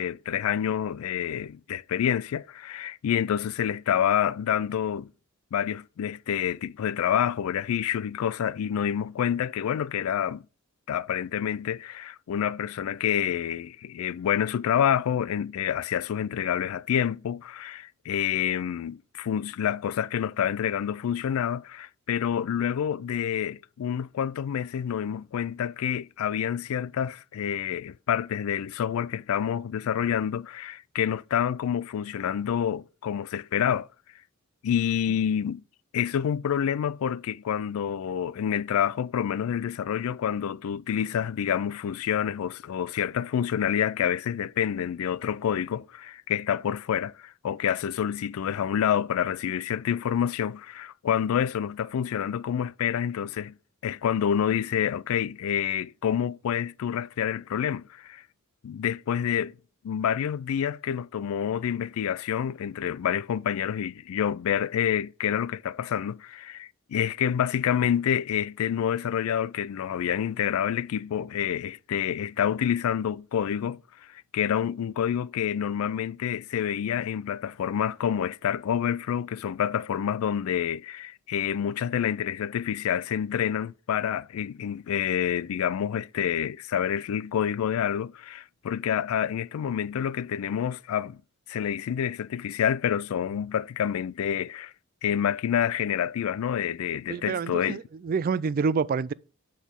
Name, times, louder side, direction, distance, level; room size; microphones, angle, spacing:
voice 1, 0.0-5.1 5.5-10.4 10.9-33.9 34.6-35.6 35.9-53.5 53.8-58.2 58.6-59.5 59.8-91.2 91.5-94.7 95.0-97.8, left 9 dB, 85° left, 0.3 m, -28 dB
voice 2, 97.1-99.1, right 5 dB, 45° right, 0.3 m, -27 dB
8.2 x 6.0 x 3.6 m
head